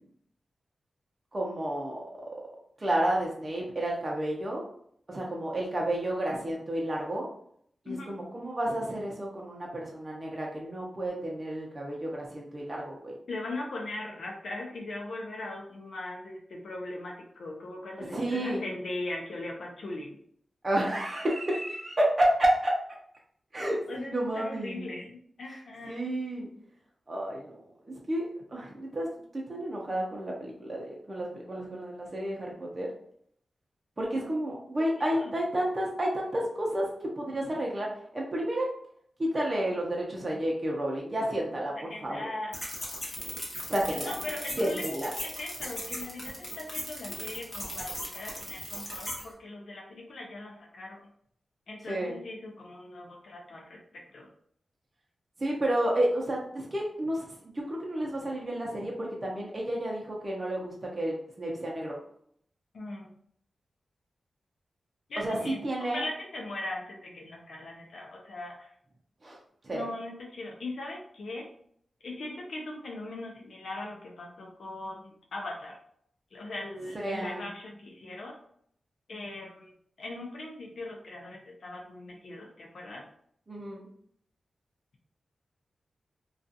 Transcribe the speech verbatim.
como Clara de Snape era el cabello, o sea, como el cabello grasiento y largo, y es como, ¿cómo vas a hacer eso con una persona negra que no puede tener el cabello grasiento y largo, güey? Le van a poner rastas y se va a volver aún más este, problemático, como cuando le dieron a Zendaya que olía a pachuli. Ah. Pues no mames. Horrible. Sí. Ay, no. Es que, ay, neta, estoy tan enojada con la película de, con las películas, con la serie de Harry Potter. Porque es como, güey, hay, hay tantas, hay tantas cosas que podrías arreglar. En primera, quítale los derechos a J K Rowling, ya siéntala, por favor. Sáquenla. No, pero el problema es eso, que en realidad se está haciendo la serie como para volver a tener control, porque los de la película ya la sacaron. Entonces sí hizo como un nuevo trato al respecto. Sí, pero, eh, o sea, es que no sé, yo creo que no les va a salir bien la serie porque también ella ya dijo que no le gusta que Snape sea negro. Mm. Yo o sea, sí tiene... Ojalá que se muera antes de que nazca, la neta, o sea... Sí. No, no está chido. ¿Y sabes qué? Siento que es un fenómeno similar a lo que pasó con Avatar. O sea, el sí. live action que hicieron. Eh, en un principio los creadores estaban muy metidos, ¿te acuerdas? Uh-huh.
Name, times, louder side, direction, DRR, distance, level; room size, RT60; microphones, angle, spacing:
voice 1, 1.3-2.0 2.8-4.6 5.1-7.3 7.9-13.1 18.0-18.6 20.6-22.7 23.5-24.9 25.9-26.5 27.1-29.1 29.3-32.9 34.0-36.9 37.2-38.7 39.2-42.3 43.7-44.1 44.6-45.1 51.9-52.1 55.4-57.3 57.7-62.0 65.2-66.0 69.2-69.4 69.6-69.8 76.9-77.4 83.5-83.9, right 1 dB, 35° right, -3 dB, 0.6 m, -31 dB
voice 2, 13.3-20.1 23.9-26.0 34.8-35.3 41.9-42.5 44.1-51.0 51.7-54.3 62.7-63.1 65.1-68.7 69.7-71.5 72.0-75.8 76.3-78.3 79.1-79.7 80.0-83.0, left 2 dB, 75° left, -1 dB, 0.5 m, -40 dB
sound 1, 42.5-49.2, equal, 25° left, 1.0 m, -38 dB
2.4 x 2.3 x 2.6 m, 0.65 s
wide cardioid pair, 80°, 0 cm